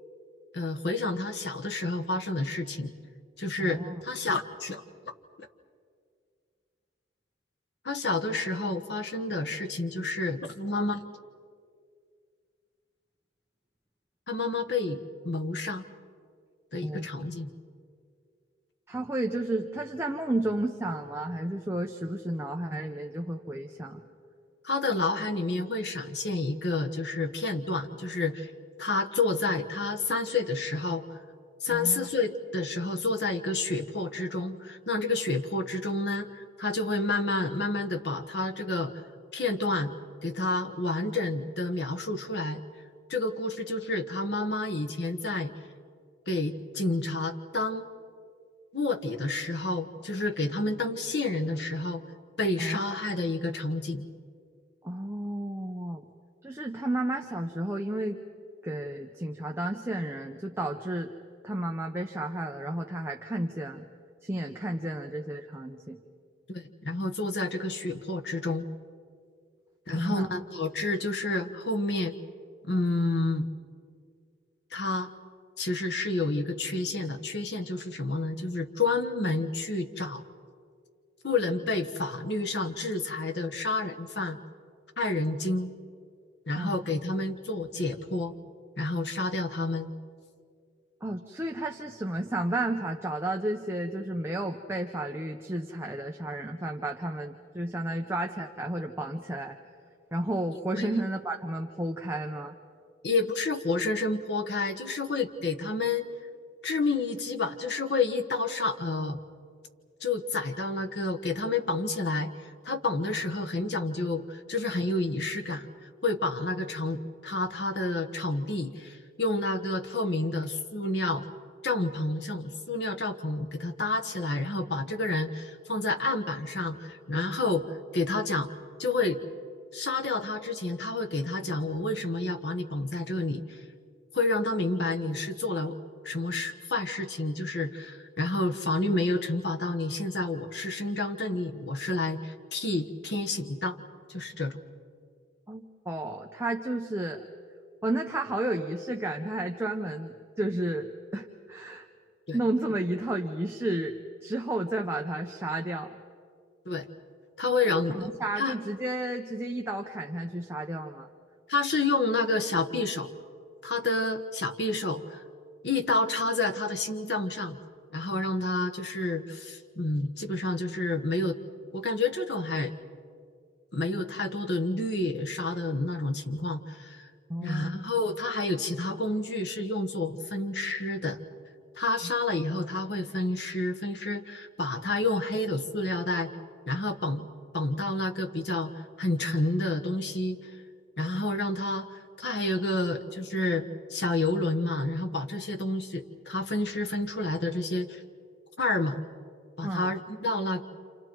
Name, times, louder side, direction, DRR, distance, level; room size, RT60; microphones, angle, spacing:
voice 1, 0.5-2.9 3.4-4.8 7.8-11.0 14.3-15.0 15.2-15.9 16.7-17.5 24.6-28.5 28.8-31.0 31.6-38.9 39.3-39.9 40.2-42.6 43.1-45.5 46.3-47.8 48.7-52.0 52.4-54.1 66.5-68.6 69.9-72.1 72.7-73.5 74.7-75.1 75.6-80.2 81.2-84.4 85.0-85.7 86.5-88.3 88.8-89.9 100.7-101.0 103.0-106.1 106.6-109.2 110.0-112.3 112.6-121.2 121.6-128.5 128.8-129.2 129.7-133.6 134.1-135.8 136.0-143.8 144.1-144.6 152.3-152.4 156.6-156.9 157.4-158.1 158.4-158.5 161.5-163.1 163.6-165.2 165.6-167.6 167.9-171.4 171.7-172.7 173.7-177.1 177.4-181.2 181.8-186.3 186.7-187.3 187.5-188.7 189.0-190.5 191.0-198.0 198.6-199.0 199.6-200.6, left 2 dB, 65° left, 6 dB, 1.3 m, -29 dB
voice 2, 3.6-4.0 16.8-17.1 18.9-24.0 31.7-32.1 52.6-52.8 54.8-56.0 56.4-58.2 58.6-61.1 61.4-63.8 64.2-66.0 69.9-70.3 86.6-86.8 91.0-99.6 100.1-102.6 145.5-147.2 147.8-151.9 152.3-155.9 157.7-161.1 177.3-177.8 182.0-182.1 199.6-199.9, right 1 dB, 15° right, 1 dB, 0.8 m, -32 dB
29.0 x 28.0 x 4.6 m, 2.2 s
head